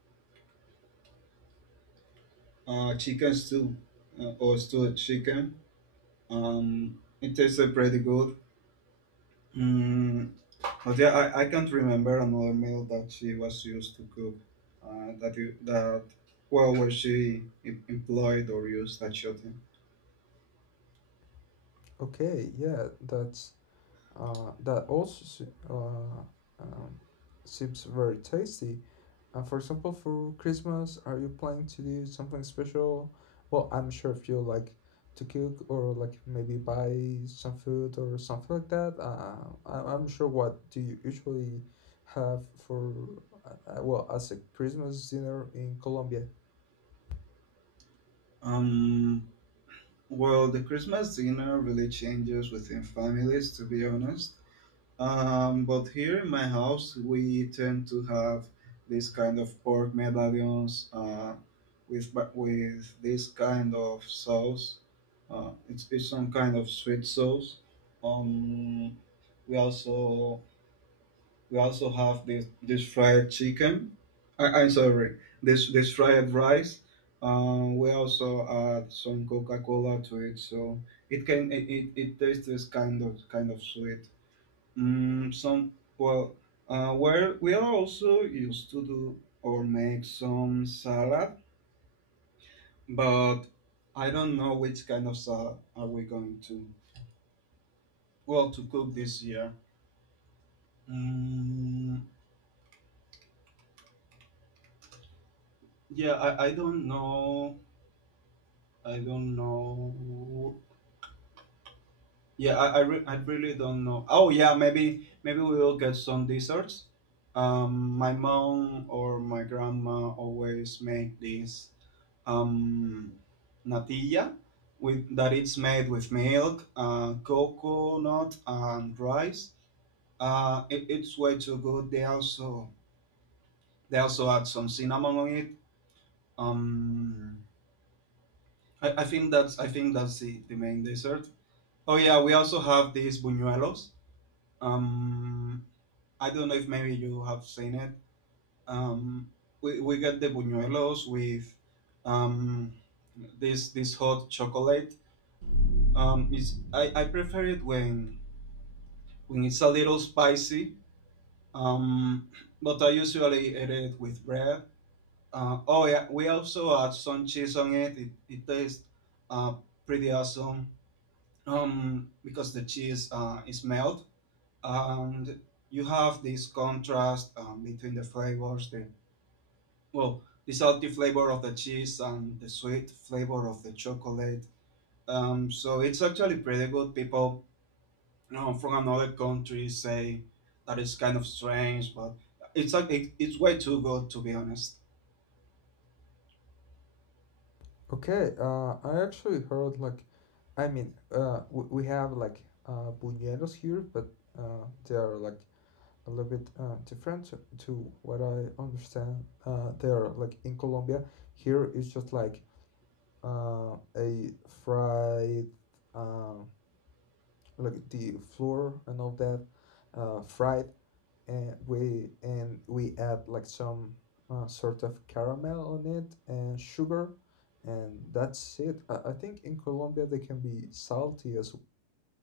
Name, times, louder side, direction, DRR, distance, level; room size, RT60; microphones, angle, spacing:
voice 1, 2.7-3.7 4.1-5.5 6.3-6.9 7.2-8.3 9.5-10.3 10.6-13.9 14.2-14.3 14.8-16.0 16.5-19.6 48.4-49.2 49.7-49.8 50.1-54.3 55.0-58.4 58.9-61.4 61.9-64.7 65.3-67.5 68.0-68.9 69.5-70.4 71.5-73.9 74.4-75.1 75.4-76.8 77.2-80.8 81.1-84.0 84.8-85.6 86.0-86.3 86.7-89.1 89.4-91.3 92.4-92.5 92.9-93.4 94.0-96.7 98.3-99.5 100.9-102.0 105.9-107.5 108.8-110.5 112.4-115.0 115.2-116.8 117.3-121.7 122.3-123.1 123.6-124.3 124.8-129.5 130.2-132.7 133.9-135.5 136.4-137.4 138.8-141.2 141.9-143.9 144.6-145.6 146.2-147.9 148.7-149.2 149.6-151.4 152.0-152.7 153.2-154.8 155.9-158.1 159.3-160.7 161.5-164.6 165.3-168.8 169.3-169.5 169.9-170.7 171.5-174.0 174.6-175.4 175.7-178.9 179.9-180.1 180.5-182.8 183.1-184.4 185.1-187.3 188.3-190.2 190.7-192.1 192.6-194.7, right 5 dB, 75° right, 3 dB, 3.2 m, -28 dB
voice 2, 22.0-23.5 24.2-26.2 26.6-26.9 27.5-28.8 29.3-34.6 35.2-41.6 42.1-43.2 43.4-46.3 197.9-199.9 200.6-202.3 202.7-204.0 204.3-205.3 206.1-212.3 213.2-215.5 215.9-216.5 217.6-219.4 219.7-220.6 221.3-223.9 224.3-227.1 227.6-231.6, left 8 dB, 80° left, 10 dB, 2.7 m, -33 dB
sound 1, 155.4-166.7, equal, 55° right, 2.1 m, -33 dB
6.3 x 3.7 x 4.7 m, 0.25 s
omnidirectional pair, 4.3 m